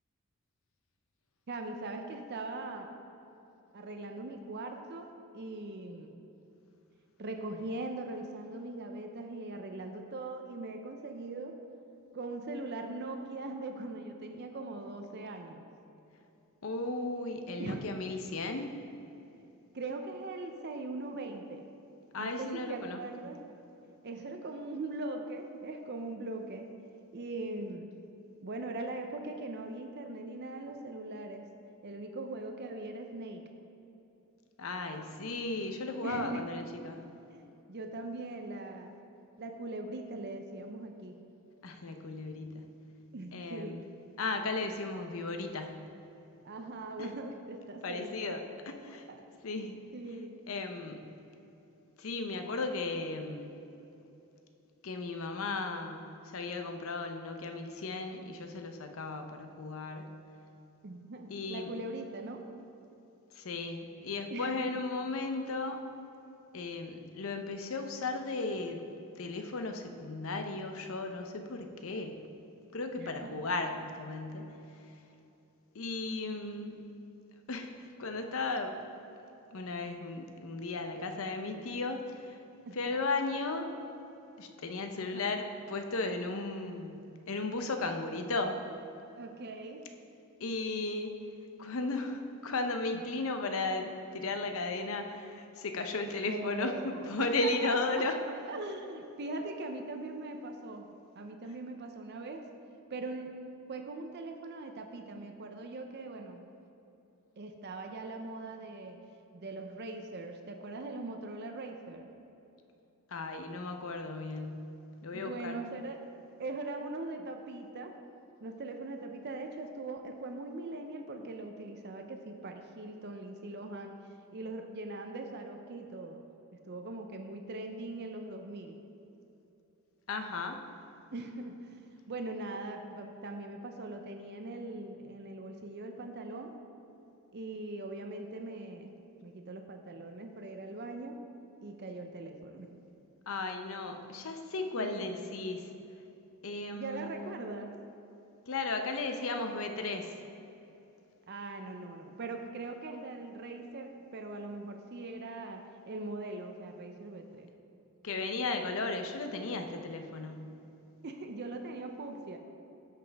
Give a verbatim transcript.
Cami, sabes que estaba arreglando mi cuarto y recogiendo, revisando mis gavetas y arreglando todo y me he conseguido con un celular Nokia de cuando yo tenía como doce años. Uy, el Nokia mil cien. Creo que es el sesenta y uno veinte. No Ah, sé ese si no te lo conozco. acuerdas. Eso era como un bloque, es como un bloque. Y bueno, era la época que no había internet ni nada en los celulares. El único juego que había era Snake. Ay, sí, yo lo jugaba cuando era chica. Yo también, la, la culebrita le decíamos aquí. Ah, la culebrita. Em, Sí. ah, acá le decíamos viborita. Ajá, bueno, ¿viste? Está Parecido. cerca. Sí. Sí. Em, sí, me acuerdo que, que mi mamá se había comprado el Nokia mil cien y yo se lo sacaba para jugar. La Y culebrita, ¿no? sí, y después en un momento eh, lo empecé a usar de teléfono secundario, yo no sé por qué. Creo que para jugar, justamente. Y mm, cuando estaba una vez, un, un día en la casa de mis tíos, fui al baño, yo tenía el celular puesto en un, en un buzo cangurito. Ok. Y cuando, cuando me inclino para tirar la cadena, se cayó el teléfono por el inodoro. Fíjate que a mí también me pasó, a mí también me pasó una vez, pero fue con un teléfono de tapita. Me acuerdo yo que, bueno, estaba ya la moda de, de los Racers. ¿Te acuerdas de los Motorola Racer? Ay, no me acuerdo bien. Lo voy a Bueno, eso buscar. era- esos eran unos de tapita, unos teléfonos de tapita. De hecho, estuvo, eh, fue muy millennial porque lo utilizaba que sí, Paris Hilton, Lindsay Lohan, y los llenaban de Swarovski y todo. Estuvo como que muy trending en los dos mil. Ajá. Bueno, nada, ba- también me pasó, lo tenía en el, en el bolsillo del pantalón y obviamente me, me quito los pantalones para ir al baño y cayó el teléfono. Ay, no. Ya sé cuál decís. ¿Ya la Em, recuerdas? claro, acá le decíamos B tres. Ah, no, no, no. Pero creo que es del Razer, pero a lo mejor sí era el modelo, o sea, Razer V tres. Que venía de colores. Yo lo tenía este teléfono. Yo lo tenía fucsia.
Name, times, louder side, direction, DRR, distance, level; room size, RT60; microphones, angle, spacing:
voice 1, 1.5-2.9 3.7-6.1 7.2-11.6 12.1-15.7 17.6-17.9 19.7-21.7 22.2-23.4 24.0-26.7 27.1-27.9 28.4-31.5 31.8-33.4 36.0-36.4 37.3-37.4 37.7-38.9 39.4-41.2 43.1-43.8 46.4-48.3 48.8-49.2 49.6-49.7 49.9-50.3 60.8-62.4 64.3-64.8 73.0-73.4 82.7-82.8 84.9-85.3 89.2-89.9 92.9-93.0 96.2-98.0 98.4-100.8 101.2-102.5 102.9-103.3 103.7-106.4 107.4-109.0 109.3-112.1 115.1-116.0 116.4-117.9 118.4-123.9 124.3-126.2 126.5-128.8 131.1-131.8 132.1-136.5 137.3-141.2 141.6-142.7 144.8-145.2 146.7-147.7 151.3-157.5 161.0-162.4, right 2 dB, 50° right, 4 dB, 0.5 m, -41 dB
voice 2, 16.6-18.8 22.1-23.3 34.6-37.0 41.6-42.7 43.3-43.9 44.2-45.8 47.8-48.4 48.7-49.1 49.4-49.8 50.5-51.0 52.0-53.6 54.8-60.1 61.3-61.7 63.4-65.8 66.5-68.8 69.2-72.2 72.7-74.5 75.7-76.8 77.5-78.8 79.5-82.4 82.7-83.7 84.4-88.6 90.4-91.1 91.6-98.2 113.1-114.7 115.0-115.5 130.1-130.6 143.3-145.7 146.4-147.2 148.5-150.1 158.0-160.4, left 3 dB, 65° left, 6 dB, 0.7 m, -35 dB
12.5 x 5.8 x 3.4 m, 2.9 s
head